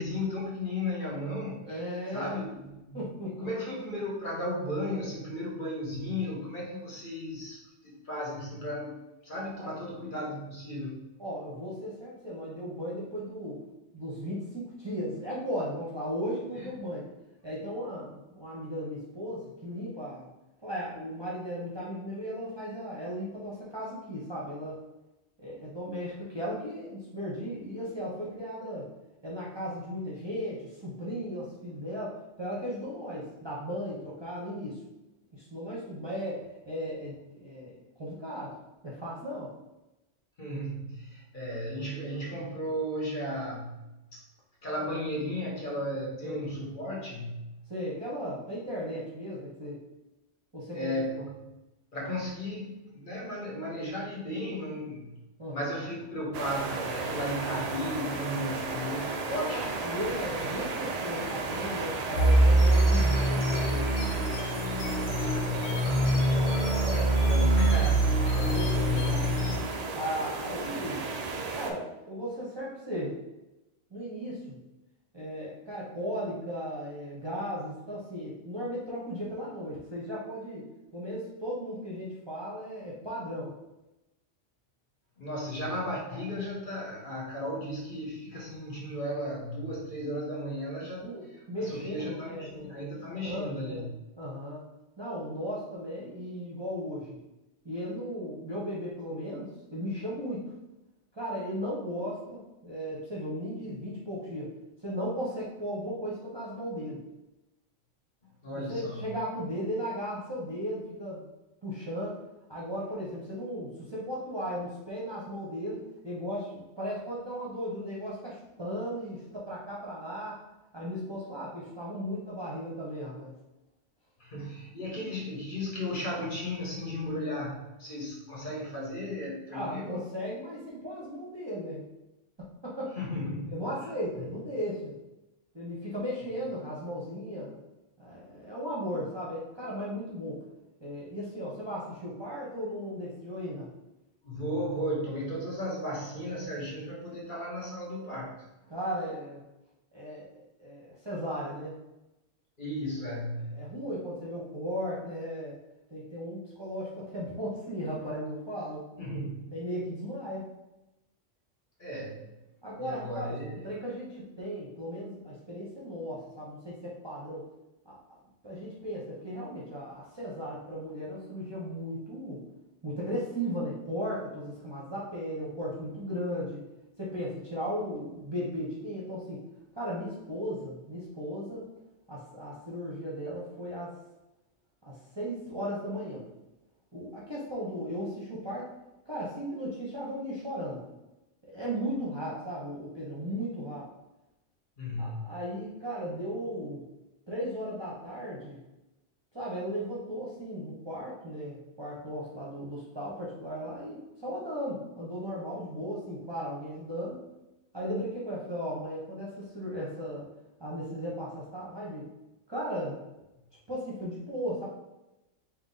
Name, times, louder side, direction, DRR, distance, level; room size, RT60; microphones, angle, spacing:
voice 1, 0.0-1.7 2.1-3.0 3.4-11.1 16.6-16.7 40.4-44.2 44.6-47.6 50.7-51.3 51.9-55.2 55.5-59.7 65.2-65.8 66.6-69.4 85.2-91.1 91.6-93.9 108.4-109.0 124.2-130.0 133.0-133.6 134.2-134.3 144.2-148.5 152.6-153.7 159.0-159.5 161.8-162.3 162.7-163.7 194.8-195.4, left 1 dB, 45° left, -4 dB, 1.1 m, -35 dB
voice 2, 1.6-2.4 2.9-3.5 9.6-9.7 11.2-13.6 13.9-17.1 17.4-20.3 20.6-24.8 25.4-28.9 29.2-34.8 35.3-38.5 38.8-39.5 46.2-46.5 47.7-49.8 50.5-50.9 55.4-55.7 59.5-63.9 65.9-66.1 67.8-69.4 69.9-71.1 71.5-73.1 73.9-74.6 75.1-80.7 80.9-83.5 91.0-92.5 93.2-93.8 94.2-94.6 95.0-97.2 97.6-100.5 101.1-104.5 104.8-107.0 108.5-111.2 111.6-112.2 112.5-120.4 120.7-123.3 129.5-131.8 132.4-133.0 133.5-134.9 135.5-137.6 138.0-140.4 140.8-143.7 148.7-149.4 149.9-150.3 150.6-151.7 153.5-155.6 155.9-158.8 159.5-160.5 162.6-167.4 167.8-168.2 168.4-172.4 172.8-176.6 177.0-179.4 179.8-181.7 182.1-183.9 184.9-186.2 186.9-188.7 189.1-190.8 191.5-193.9 195.0-196.8 197.3-198.6 199.3-207.2 207.7-210.3 210.6-212.1 212.5-213.0 213.7-214.6, equal, 25° right, -6 dB, 0.8 m, -36 dB
outdoor winter ambience birds light wind trees, 56.3-71.7, right 3 dB, 80° right, 0.3 m, -34 dB
sound 1, 62.2-69.6, right 1 dB, 85° left, 1.1 m, -24 dB
3.6 x 2.8 x 3.9 m, 0.96 s
omnidirectional pair, 1.3 m